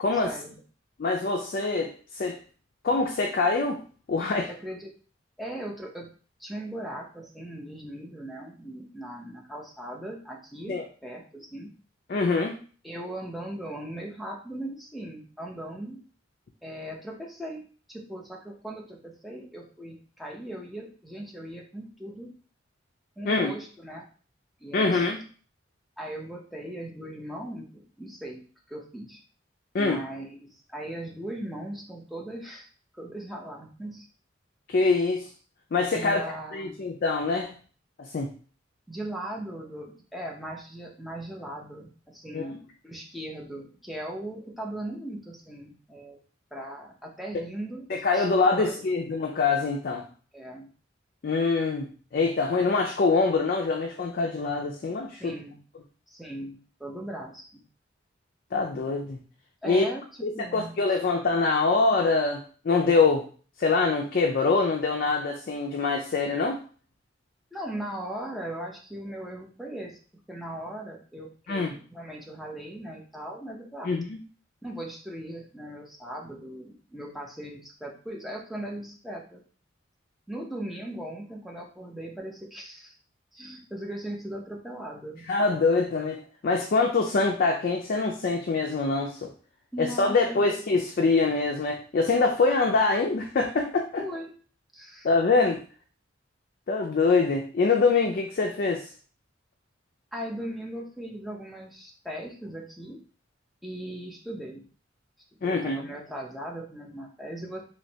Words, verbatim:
Como assim? Caiu. Mas você, você, como que você caiu? Você Uai, acredita? É, eu, tro- eu tinha um buraco, assim, um desnível, né? um- Na, na calçada, aqui, sim. perto, assim. Uhum. Eu andando, eu ando meio rápido, mas assim, andando, é, tropecei. Tipo, só que eu- quando eu tropecei, eu fui cair, eu ia, gente, eu ia com tudo, com o Hum. rosto, né? E aí, Uhum. aí eu botei as duas mãos, não sei o que eu fiz, Hum. mas aí as duas mãos estão todas, todas raladas. Que isso? Mas você E caiu de a frente então, né? Assim. de lado, do- é, mais de, mais de lado, assim, pro esquerdo, que é o que tá doendo muito, assim, é, pra, até rindo, Você caiu do lado dói. esquerdo, no caso, então. É, Hum. Eita, ruim, não machucou o ombro, não? Geralmente quando cai de lado assim, machuca. sim, sim, todo o braço. Tá doido. E É, você tipo, conseguiu levantar na hora? Não deu, sei lá, não quebrou, não deu nada assim de mais sério, não? não, na hora, eu acho que o meu erro foi esse, porque na hora eu fiquei, Hum. realmente eu ralei, né, e tal, mas eu falei, ah, Uhum. não vou destruir, né, meu sábado, meu passeio de bicicleta por isso. Aí eu fui andar de bicicleta. No domingo, ontem, quando eu acordei, parecia que, parecia que eu tinha sido atropelada. Tá doido também. Mas quando o sangue tá quente, você não sente mesmo, não, só. É só Nossa, depois que esfria mesmo, né? E você ainda foi andar ainda? foi. Tá vendo? Tá doido. E no domingo, o que que você fez? Aí domingo eu fiz algumas testes aqui e estudei. Estudei, tava Uhum. meio atrasada com umas matérias e vou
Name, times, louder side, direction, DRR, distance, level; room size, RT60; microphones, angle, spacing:
voice 1, 0.0-0.3 1.0-2.4 2.8-3.8 4.1-4.5 10.7-10.8 12.1-12.6 23.3-23.5 24.7-25.2 29.7-30.0 34.7-35.3 35.7-36.2 36.5-37.6 38.0-38.3 42.3-42.5 47.9-50.1 51.2-55.3 58.5-59.2 59.7-59.8 60.2-63.3 63.6-66.6 71.5-71.7 73.8-74.2 85.3-89.3 89.8-94.0 95.0-95.6 96.7-98.9 105.4-105.8, left 4 dB, 50° left, 2 dB, 0.4 m, -24 dB
voice 2, 4.5-4.9 5.4-6.1 6.4-11.7 12.8-16.0 16.6-17.6 17.9-22.3 23.2-24.0 24.6-25.1 26.0-29.2 29.8-32.7 33.0-34.0 35.9-36.9 38.9-46.2 46.5-48.8 50.3-50.7 55.2-55.6 56.1-57.6 59.6-61.0 67.5-73.9 74.6-79.4 80.3-83.0 83.3-85.3 89.7-90.6 94.0-94.3 94.7-95.1 100.1-103.0 103.6-104.6 105.4-107.6, right 1 dB, ahead, -2 dB, 0.6 m, -38 dB
3.1 x 3.0 x 2.7 m, 0.40 s
head